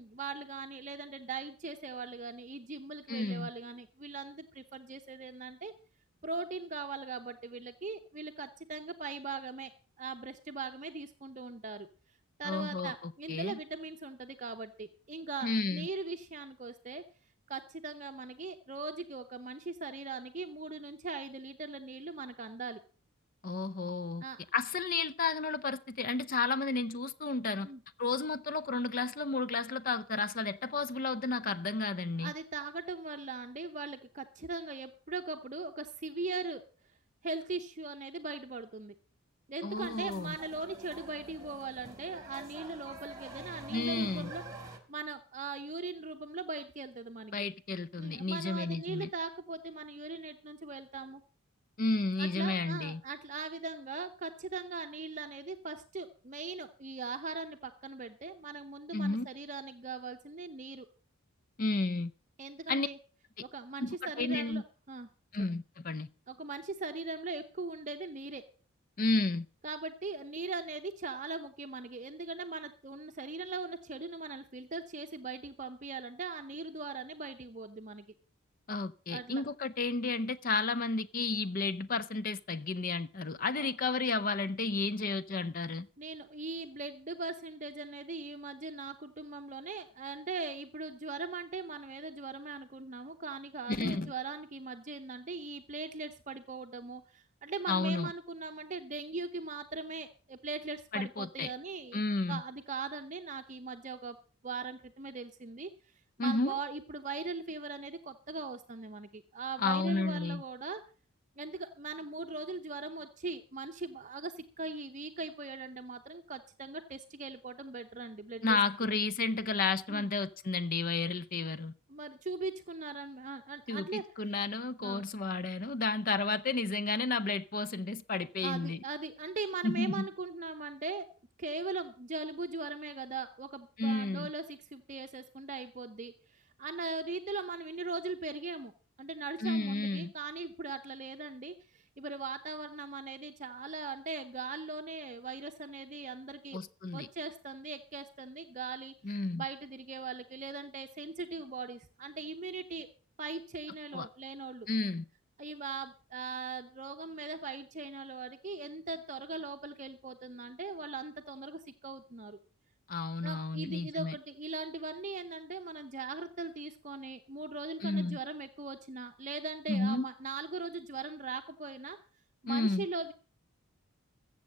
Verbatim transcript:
వాళ్ళు గానీ, లేదంటే డైట్ చేసేవాళ్ళు గానీ, ఈ జిమ్‌లకి హ్మ్. వెళ్ళేవాళ్ళు గానీ, వీళ్ళందరూ ప్రిఫర్ చేసేదేందంటే, ప్రోటీన్ కావాలి గాబట్టి వీళ్ళకి, వీళ్ళు ఖచ్చితంగా పై భాగమే ఆహ్, బ్రెస్ట్ భాగమే తీసుకుంటూ ఉంటారు. ఓహో! తర్వాత ఓకే. ఇందులో విటమిన్స్ ఉంటది కాబట్టి. ఇంకా హ్మ్. నీరు విషయానికొస్తే ఖచ్చితంగా మనకి రోజుకి ఒక మనిషి శరీరానికి మూడు నుంచి ఐదు లీటర్ల నీళ్లు మనకందాలి. ఓహో! ఆ! ఓకే. అస్సలు నీళ్ళు తాగనోళ్ళ పరిస్థితి అంటే చాలా మంది నేను చూస్తూ ఉంటాను. హ్మ్. రోజు మొత్తంలో ఒక రెండు గ్లాసులో, మూడు గ్లాసులో తాగుతారు. అసలది ఎట్టా పాసిబుల్ అవుద్దో నాకర్థం గాదండి. అది తాగటం వల్ల అండి వాళ్ళకి ఖచ్చితంగా ఎప్పటికప్పుడు ఒక సివియర్ హెల్త్ ఇష్యూ అనేది బయటపడుతుంది. ఎందుకంటే ఓహ్! మనలోని చెడు బయటికి పోవాలంటే ఆ నీళ్లు లోపలికెళ్తేనే ఆ నీళ్ల హ్మ్. రూపంలో మన ఆహ్, యూరిన్ రూపంలో బయటికెళ్తది మనకి. బయటికెళ్తుంది. హ్మ్. మనం నిజమే. అది నీళ్లు నిజమే. తాగకపోతే మన యూరిన్ ఎటు నుంచి వెళ్తాము? హ్మ్. అట్లా నిజమే ఆ! అండి. అట్లా ఆ విధంగా ఖచ్చితంగా ఆ నీళ్ళనేది ఫస్ట్ మెయిన్ ఈ ఆహారాన్ని పక్కన పెడితే మనకు ముందు మన హుహు. శరీరానికి గావాల్సింది నీరు. హ్మ్. అండ్ ఎందుకంటే ఇంకొకటి, ఒక మనిషి శరీరంలో ఇంకొకటేంటంటే ఆ! హ్మ్. చెప్పండి. చెప్పండి. ఒక మనిషి శరీరంలో ఎక్కువుండేది నీరే. హ్మ్. కాబట్టి నీరనేది చాలా ముఖ్యం మనకి. ఎందుకంటే మన ఉన్న శరీరంలో ఉన్న చెడును మనల్ని ఫిల్టర్ చేసి బయటికి పంపియాలంటే ఆ నీరు ద్వారానే బయటికి పోద్ది మనకి. ఓకే. అట్లా. ఇంకొకటేంటి అంటే చాలా మందికి ఈ బ్లడ్ పర్సెంటేజ్ తగ్గింది అంటారు. అది రికవరీ అవ్వాలంటే ఏం చేయొచ్చు అంటారు? నేను ఈ బ్లడ్ పర్సెంటేజ్ అనేది ఈ మధ్య నా కుటుంబంలోనే అంటే ఇప్పుడు జ్వరం అంటే మనం ఏదో జ్వరమే అనుకుంటున్నాము. కానీ కాదు. హ్మ్. జ్వరానికి ఈ మధ్య ఏందంటే ఈ ప్లేట్‌లెట్స్ పడిపోవటము. అంటే మనం అవును. ఏమనుకున్నామంటే డెంగ్యూకి మాత్రమే ప్లేట్‌లెట్స్ పడిపోతాయి. పడిపోతాయని క హ్మ్. అది కాదండి. నాకు ఈ మధ్య ఒక వారం క్రితమే తెలిసింది. మన హుహు. బా ఇప్పుడు వైరల్ ఫీవర్ అనేది కొత్తగా వస్తుంది మనకి. ఆ వైరల్ వల్ల అవునండి. గూడా ఎందుకు మనం మూడు రోజులు జ్వరమొచ్చి, మనిషి బాగా సిక్కయ్యి, వీక్ అయిపోయాడంటే మాత్రం ఖచ్చితంగా టెస్ట్‌కెళ్ళిపోవటం బెటరండి. బ్లడ్ నాకు టెస్ట్‌కి. రీసెంట్‌గా లాస్ట్ హ్మ్. మంతే వచ్చిందండి వైరల్ ఫీవరు. మరి చూపించుకున్నారన్ ఆహ్, అన్ అంటే చూపిచ్చుకున్నాను, ఆ! కోర్స్ వాడాను. దాని తర్వాతే నిజంగానే నా బ్లడ్ పర్సెంటేజ్ అది. పడిపోయింది. అది. అంటే మనమేమనుకుంటున్నామంటే, కేవలం జలుబు, జ్వరమే గదా! ఒక ప హ్మ్. డోలో ఆరు ఫిఫ్టీ ఏసేసుకుంటే అయిపోద్ది. అన్న రీతిలో మనం ఇన్ని రోజులు పెరిగాము. అంటే నడిచాము హ్మ్. ముందుకి. హ్మ్. కానీ ఇప్పుడు అట్లా లేదండి. ఇప్పుడు వాతావరణం అనేది చాలా అంటే గాల్లోనే వైరస్ అనేది అందరికి వస్తుంది. వచ్చేస్తుంది, ఎక్కేస్తుంది. గాలి హ్మ్. బయట తిరిగే వాళ్ళకి లేదంటే సెన్సిటివ్ బాడీస్ అంటే ఇమ్యూనిటీ ఫైట్ తక్కువ. చేయనేలో లేనోళ్ళు. హ్మ్. ఇవ ఆహ్, రోగం మీద ఫైట్ చేయనోళ్ళ వాడికి ఎంత త్వరగా లోపలికెళ్ళిపోతుందంటే, వాళ్ళంత తొందరగా సిక్కవుతున్నారు. అవును. ఆహ్, అవును. ఇది నిజమే. ఇదొకటి. ఇలాంటివన్నీ ఏందంటే, మనం జాగ్రత్తలు తీసుకొని మూడు రోజుల కన్నా హ్మ్. జ్వరం ఎక్కువొచ్చినా, లేదంటే హుహు. ఆహ్, మ నాలుగో రోజు జ్వరం రాకపోయినా, హ్మ్. మనిషిలో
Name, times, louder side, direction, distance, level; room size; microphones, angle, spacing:
voice 1, 0.0-5.7 6.2-9.7 10.0-11.9 12.4-17.0 17.5-22.8 24.2-24.4 27.6-27.8 32.2-36.6 37.2-38.9 39.5-47.5 48.0-51.2 52.2-60.9 62.4-63.0 63.5-64.6 64.9-65.1 65.4-65.5 66.3-68.5 69.6-78.1 79.1-79.4 83.6-83.7 86.0-102.0 102.3-104.2 104.4-105.7 106.2-110.8 111.4-118.6 119.9-120.1 121.9-124.3 124.8-125.0 128.4-131.1 131.4-138.7 139.0-146.6 146.9-148.9 149.3-152.9 153.2-154.7 155.4-162.4 163.2-172.0 172.4-173.1, right 3 dB, 35° right, 0.7 m, -40 dB
voice 2, 3.1-3.5 12.4-13.6 15.4-15.9 23.4-24.2 24.5-27.7 28.0-32.3 39.6-40.4 43.7-44.3 47.3-49.1 51.8-53.0 58.9-59.3 61.6-62.1 62.7-62.9 63.8-64.6 65.3-66.1 69.0-69.5 78.7-85.9 93.7-94.1 97.7-98.1 100.9-101.5 101.9-102.4 106.2-106.6 109.6-110.4 118.4-121.7 123.7-128.8 129.6-130.1 133.8-134.3 139.4-140.1 146.5-147.1 149.0-149.4 153.9-154.1 154.7-155.0 162.9-164.1 167.8-168.2 169.7-170.0 172.5-172.9, left 3 dB, 40° left, 0.6 m, -32 dB
sound 1, 39.7-44.8, right 2 dB, 15° right, 1.7 m, -48 dB
14.5 x 7.7 x 6.3 m
head